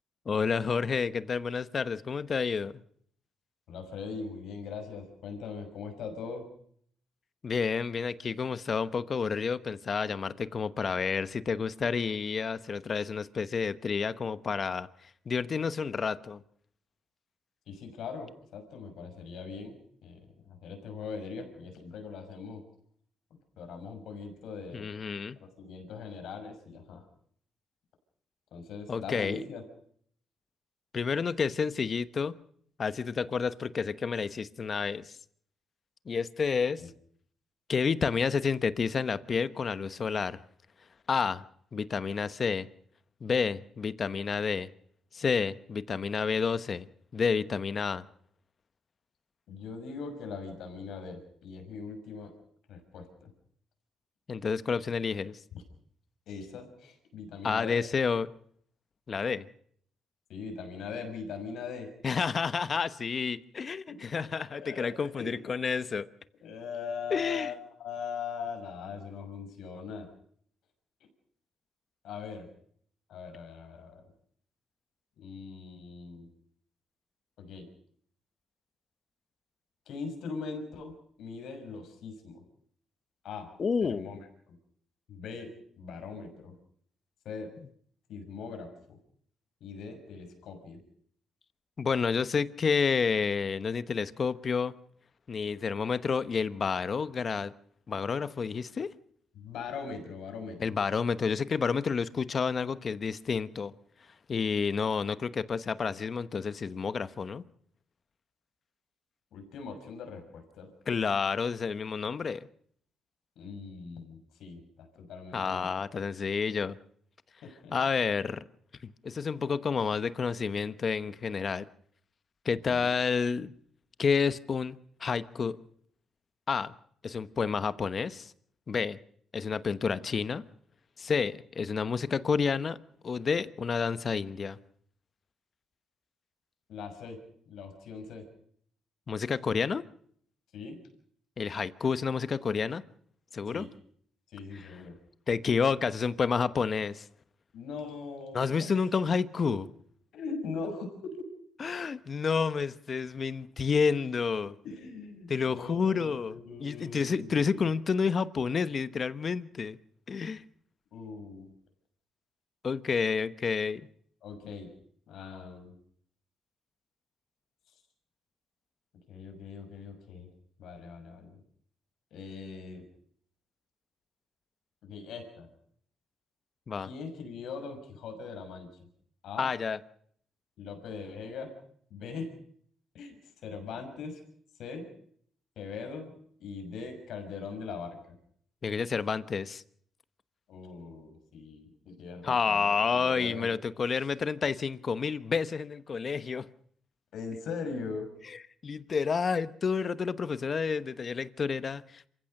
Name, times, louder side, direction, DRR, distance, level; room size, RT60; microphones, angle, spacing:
voice 1, 0.3-2.7 7.4-14.9 15.3-16.4 24.7-25.4 28.9-29.4 30.9-32.3 32.8-35.1 36.1-36.8 37.7-40.4 41.1-41.4 41.7-42.7 43.2-44.7 45.1-46.9 47.1-48.0 54.3-55.4 57.4-58.3 59.1-59.4 62.0-66.1 67.1-67.5 83.6-84.1 91.8-94.7 95.3-97.5 97.9-98.9 100.6-103.7 104.3-107.4 110.9-112.5 115.3-116.8 117.7-118.4 119.0-121.6 122.4-123.5 124.0-125.5 126.5-126.7 127.0-128.3 128.7-129.0 129.3-130.4 131.0-132.8 133.0-134.6 139.1-139.8 141.4-142.8 143.3-143.7 144.5-144.7 145.3-147.1 148.3-149.6 151.6-154.6 155.3-159.8 160.1-160.4 162.6-163.8 176.7-176.9 179.4-179.8 188.6-189.6 192.2-196.5 198.6-202.1, left 5 dB, 45° left, 14 dB, 1.1 m, -30 dB
voice 2, 3.7-6.4 17.7-22.6 23.3-24.9 25.4-27.1 28.5-29.6 36.8-36.9 49.5-52.3 52.7-53.3 55.5-55.6 56.3-57.8 60.3-61.9 63.9-64.0 64.6-65.5 66.4-70.1 72.0-72.5 73.1-74.0 75.2-76.3 77.4-77.7 79.9-80.9 81.2-82.4 83.2-83.5 83.8-84.2 85.1-86.5 87.2-87.5 88.1-89.0 89.6-90.8 99.3-100.7 109.3-110.7 113.4-116.0 117.4-117.7 122.7-122.9 136.7-137.2 137.5-138.3 140.5-140.8 143.5-143.7 144.3-145.0 147.5-148.8 149.4-149.5 150.1-151.2 154.6-157.7 160.9-161.5 164.2-164.7 165.1-165.7 169.1-170.3 170.6-171.4 172.1-172.8 174.8-175.5 176.8-178.7 179.2-179.5 180.6-181.5 181.9-182.3 182.9-183.2 183.4-184.2 184.6-184.9 185.6-186.1 186.4-188.0 190.5-193.5 197.1-198.1, left 5 dB, 75° left, 5 dB, 6.1 m, -41 dB
27.0 x 15.5 x 6.6 m, 0.63 s
cardioid pair, 90°, 0 cm